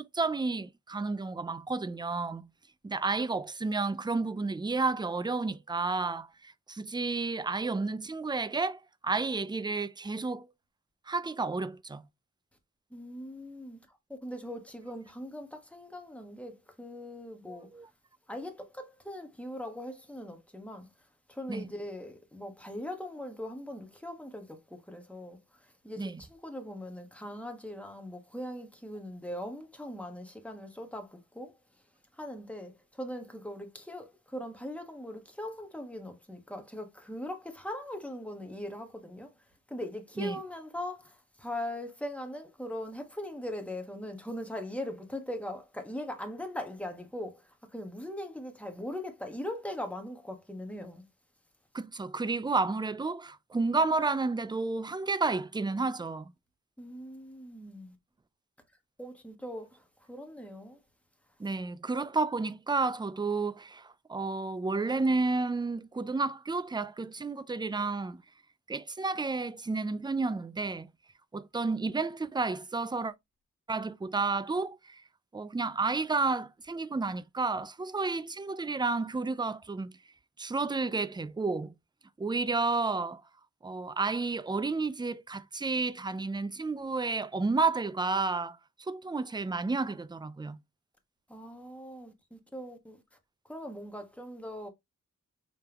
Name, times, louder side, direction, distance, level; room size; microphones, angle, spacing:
voice 1, 0.0-2.5 2.8-10.5 11.1-12.0 17.5-17.9 21.5-21.7 26.0-26.2 40.2-40.4 51.7-56.3 61.4-68.2 68.7-70.9 71.3-73.1 73.7-75.0 75.3-79.9 80.4-81.7 82.2-83.2 83.6-88.6 88.9-90.6, right 3 dB, 15° right, 0.4 m, -31 dB
voice 2, 12.9-17.8 18.3-20.9 21.3-31.6 32.1-39.4 39.7-51.1 56.8-58.0 59.0-60.8 91.3-93.0 93.4-94.7, left 1 dB, 5° left, 1.3 m, -40 dB
5.2 x 3.3 x 2.9 m
wide cardioid pair, 95°, 34 cm